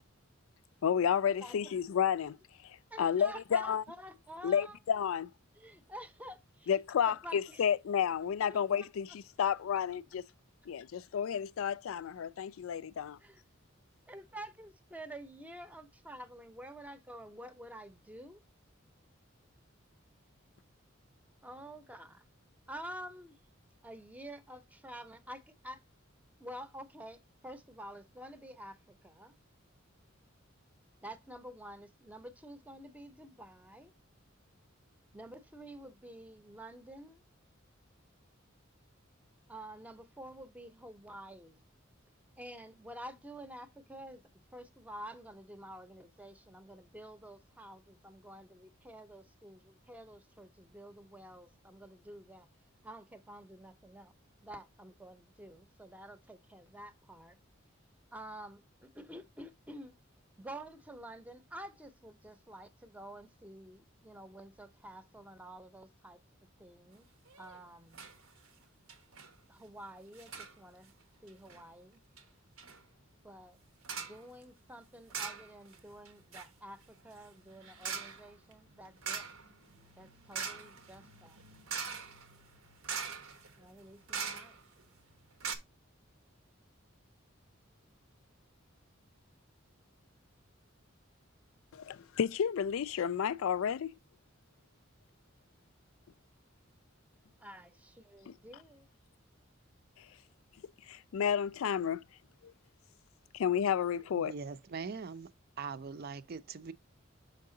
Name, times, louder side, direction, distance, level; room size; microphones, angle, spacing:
voice 1, 0.8-2.4 3.0-3.8 4.4-5.3 6.7-10.2 10.7-13.2 91.7-93.9 98.3-98.4 100.9-102.0 102.4-102.5 103.3-104.3, left 8 dB, 85° left, 0.4 m, -31 dB
voice 2, 1.4-1.7 2.9-4.8 5.6-6.7 7.1-7.7 8.5-8.9 13.2-13.4 14.1-18.4 21.4-22.2 22.7-23.4 23.8-25.8 26.4-29.3 31.0-33.9 35.1-37.2 39.5-41.6 42.4-44.2 44.5-52.5 52.8-54.1 54.4-57.4 58.1-59.9 60.4-66.2 66.6-67.1 67.4-68.1 69.5-70.9 71.2-72.0 73.2-73.6 73.9-79.3 80.0-81.4 83.6-84.6 97.4-98.9, right 1 dB, 5° right, 0.6 m, -49 dB
sound 1, 67.3-67.6 67.9-68.2 68.5-68.6 68.9-69.3 70.2-70.6 71.3-71.6 72.2-72.3 72.6-72.8 73.8-74.2 75.1-75.8 76.1-84.8 85.1-85.2 85.4-85.6, right 6 dB, 90° right, 1.0 m, -42 dB
voice 3, 104.1-105.3 105.6-106.7, right 5 dB, 50° right, 0.4 m, -41 dB
6.5 x 4.7 x 3.7 m
head